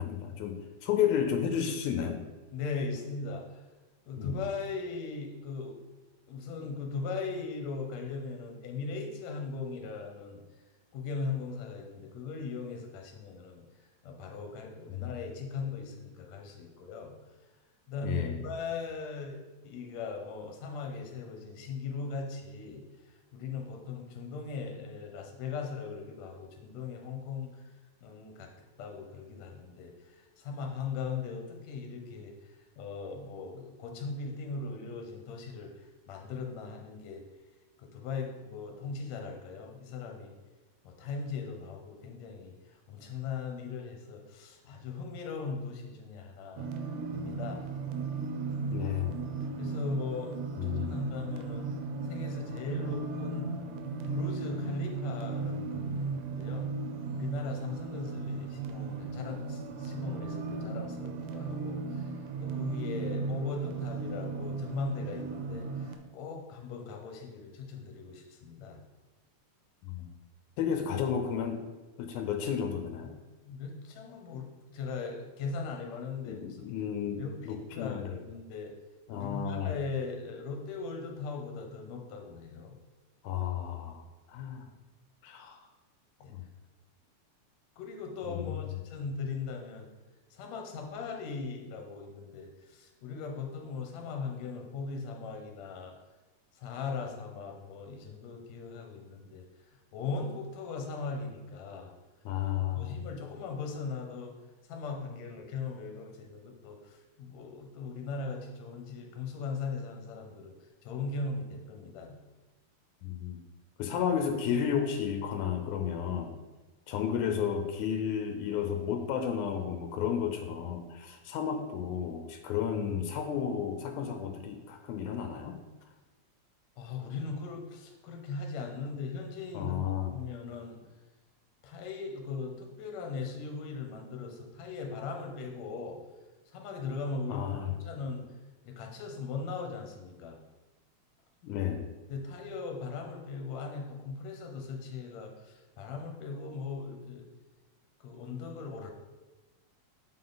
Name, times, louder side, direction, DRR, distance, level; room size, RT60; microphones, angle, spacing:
voice 1, 0.0-2.2 4.2-4.4 14.9-15.0 18.0-18.4 48.7-49.1 50.6-51.0 69.8-70.1 70.6-71.6 72.0-73.1 76.3-78.1 79.1-79.7 83.2-84.0 84.3-84.6 85.2-85.6 86.3-86.4 88.3-88.5 102.3-103.0 113.0-113.4 113.8-116.4 116.9-125.6 129.5-130.1 137.3-137.7 141.4-141.9, left 8 dB, 90° left, 5 dB, 2.1 m, -32 dB
voice 2, 2.5-3.6 4.1-5.8 6.3-10.4 10.9-13.6 14.0-17.1 17.9-19.4 19.6-22.8 23.3-27.7 28.0-28.5 28.8-32.3 32.8-35.7 36.1-37.2 37.8-40.3 40.8-46.7 47.1-47.7 49.6-50.3 50.6-51.7 52.0-53.5 54.1-56.7 57.1-62.1 62.4-68.8 73.5-76.4 77.2-78.7 79.1-82.8 86.2-86.3 87.8-89.9 90.3-96.0 96.6-99.4 99.9-101.9 102.8-104.3 104.7-110.5 110.8-112.2 126.8-129.8 130.1-130.8 131.6-136.0 136.5-137.5 137.8-138.3 138.6-140.4 142.1-147.2 148.0-148.9, left 4 dB, 70° left, 2 dB, 2.0 m, -39 dB
sound 1, 46.6-66.0, right 4 dB, 80° right, 1.9 m, -36 dB
7.0 x 3.8 x 3.9 m, 1.1 s
omnidirectional pair, 3.4 m